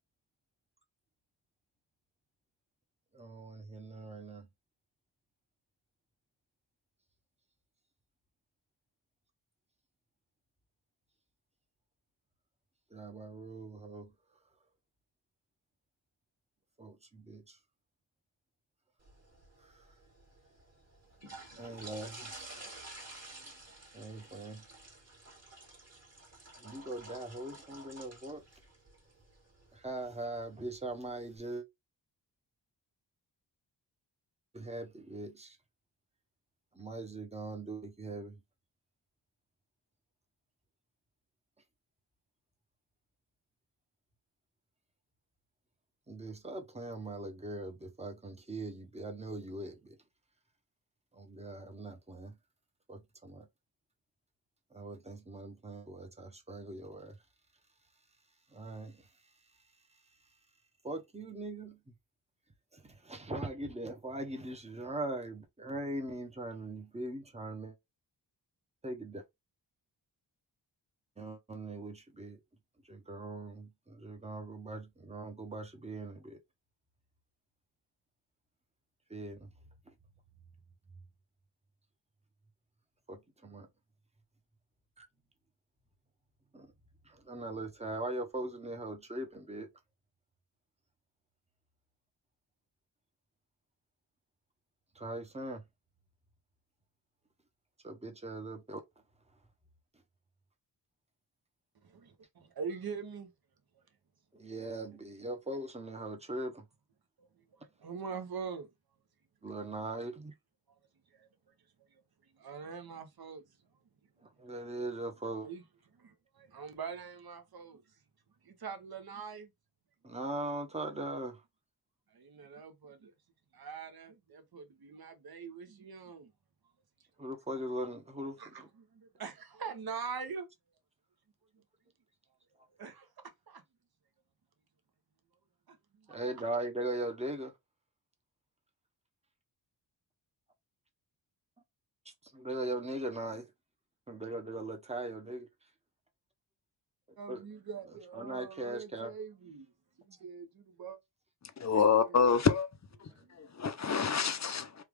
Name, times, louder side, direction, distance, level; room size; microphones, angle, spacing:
voice 1, 3.1-4.5 12.9-14.1 16.8-17.6 21.6-22.4 23.9-24.6 26.6-28.4 29.7-31.6 34.5-35.6 36.8-38.4 46.1-50.0 51.2-52.3 52.9-53.5 54.7-57.1 58.5-59.0 60.8-61.8 62.8-67.7 68.8-69.2 71.2-72.4 72.9-76.4 79.1-79.5 83.1-83.7 85.0-85.1 86.5-86.7 87.1-89.7 95.0-95.6 97.8-98.8 104.3-106.6 109.4-110.3 114.4-115.5 120.0-121.4 127.2-128.5 136.1-137.5 142.3-143.4 144.1-145.5 147.3-147.4 148.1-149.1, right 2 dB, 15° right, 0.8 m, -40 dB
sound 1, 19.0-31.4, right 2 dB, 35° right, 1.7 m, -52 dB
voice 2, 101.9-103.3 104.6-104.7 107.2-107.3 107.8-108.7 111.2-111.3 112.4-113.4 115.4-115.6 116.0-117.8 118.5-119.5 122.1-123.1 123.5-126.3 128.4-128.7 128.9-130.5 132.8-133.1 133.5-133.6 135.7-135.8 147.2-149.7 150.2-151.0 151.7-152.3 153.2-153.4, right 6 dB, 55° right, 0.9 m, -43 dB
voice 3, 151.6-152.7 153.4-154.8, left 6 dB, 40° left, 0.6 m, -27 dB
3.3 x 2.4 x 3.3 m
wide cardioid pair, 75°, 45 cm